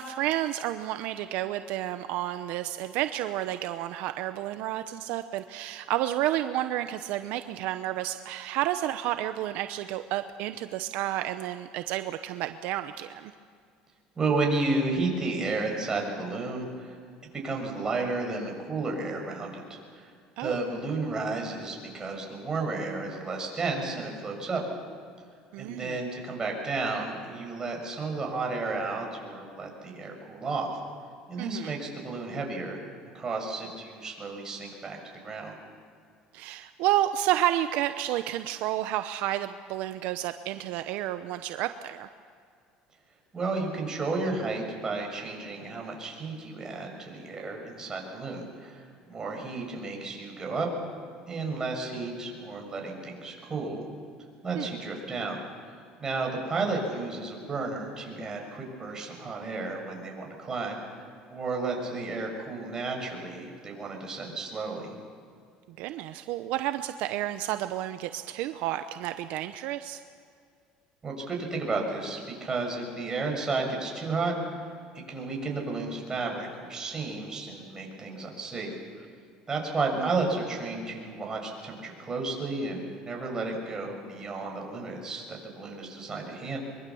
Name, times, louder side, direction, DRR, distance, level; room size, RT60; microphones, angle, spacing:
voice 1, 0.0-13.3 20.4-20.6 25.5-26.0 31.4-31.7 36.3-42.1 54.5-54.8 65.8-70.0 80.0-80.1, right 13 dB, 75° right, 10 dB, 0.8 m, -31 dB
voice 2, 14.2-17.0 17.4-20.1 20.4-24.6 25.6-30.8 31.3-35.0 35.2-35.5 43.3-50.7 51.3-53.9 54.4-55.4 56.0-65.0 71.0-74.3 75.1-79.1 79.5-86.6, right 3 dB, 25° right, 1 dB, 6.3 m, -32 dB
23.5 x 23.0 x 7.1 m, 2.3 s
cardioid pair, 115°, 3 cm